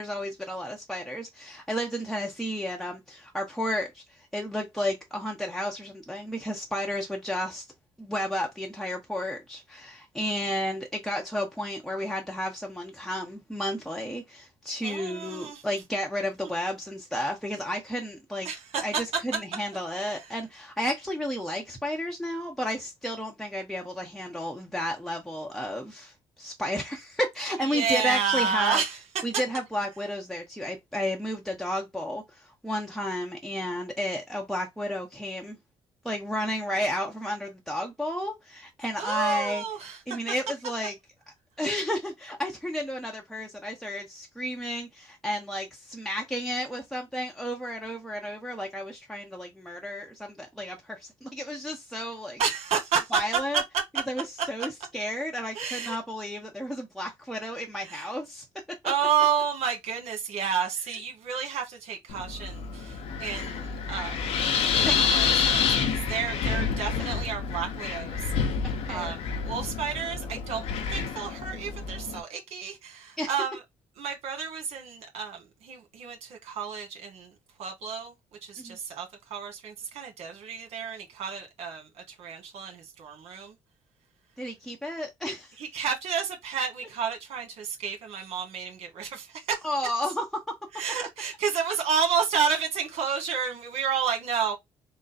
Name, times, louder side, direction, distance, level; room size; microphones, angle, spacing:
voice 1, 0.0-7.6 8.0-18.5 18.8-28.8 29.2-35.6 36.0-39.6 40.1-40.9 41.6-52.4 53.1-53.6 54.1-58.9 64.8-65.1 68.6-69.1 73.2-73.3 78.6-78.8 84.4-85.6 89.6-90.6, equal, ahead, 0.8 m, -32 dB
voice 2, 14.8-15.6 18.4-19.0 20.1-20.4 27.6-29.0 39.0-40.2 52.4-53.2 53.5-53.6 55.5-56.0 57.8-58.1 58.8-64.3 64.7-68.6 68.9-70.6 70.9-73.6 74.0-77.3 77.6-78.1 78.4-83.5 85.6-89.6 90.7-94.5, right 7 dB, 70° right, 1.5 m, -30 dB
Wind, 62.1-72.2, left 6 dB, 70° left, 0.8 m, -28 dB
3.8 x 2.1 x 4.1 m
cardioid pair, 80°, 11 cm